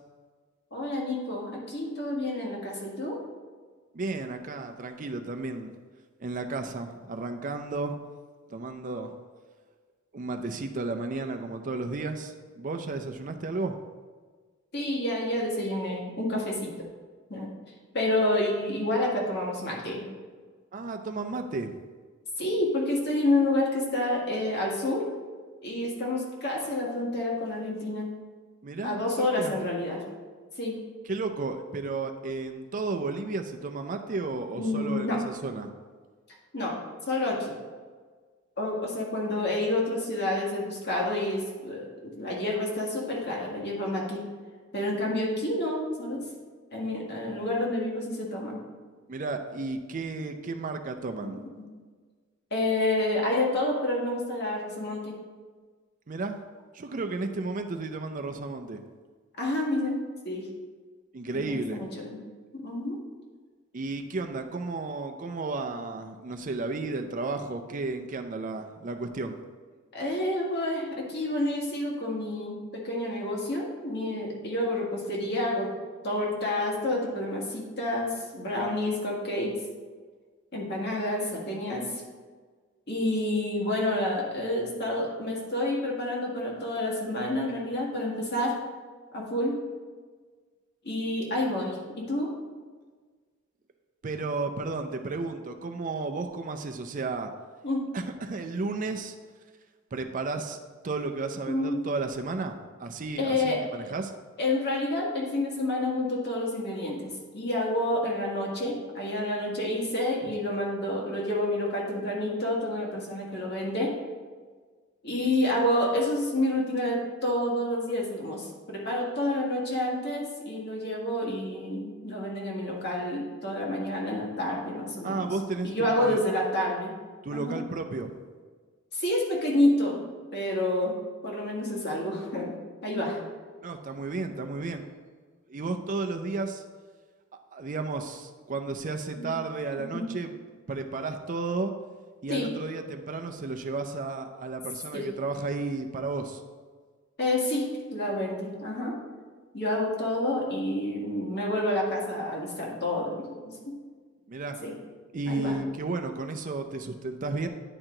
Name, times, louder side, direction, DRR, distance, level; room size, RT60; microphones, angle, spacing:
voice 1, 0.7-3.2 14.7-16.7 17.3-17.5 17.9-20.0 22.4-25.0 25.6-28.1 28.8-30.0 30.6-30.8 34.5-35.2 36.5-36.8 37.1-37.5 38.6-44.2 44.7-46.2 46.7-48.6 51.2-51.7 52.5-55.1 59.4-60.5 61.3-62.2 62.5-63.0 69.9-75.7 76.0-79.5 80.5-82.0 82.9-88.5 89.1-89.6 90.8-92.3 97.6-97.8 101.5-101.8 103.2-103.6 104.4-113.9 115.0-125.3 125.6-127.0 127.3-127.6 128.9-130.0 130.3-131.0 131.2-132.6 132.8-133.2 139.2-139.3 139.9-140.1 142.3-142.5 144.9-145.0 147.2-148.9 149.5-153.7 154.6-154.8 155.3-155.5, left 1 dB, 60° left, -3 dB, 1.8 m, -29 dB
voice 2, 3.9-5.8 6.2-8.0 8.5-9.2 10.1-13.8 20.7-21.8 28.6-29.5 31.1-35.7 49.1-51.4 56.1-56.4 56.7-58.8 61.1-61.8 63.7-69.4 94.0-97.3 97.9-99.2 99.9-100.6 100.8-104.1 125.0-126.2 127.2-128.1 133.6-134.9 135.5-136.6 137.5-140.3 140.7-141.7 142.2-146.4 154.3-154.6 155.1-157.5, right 3 dB, 45° right, 6 dB, 0.5 m, -33 dB
9.9 x 4.6 x 3.8 m, 1.5 s
head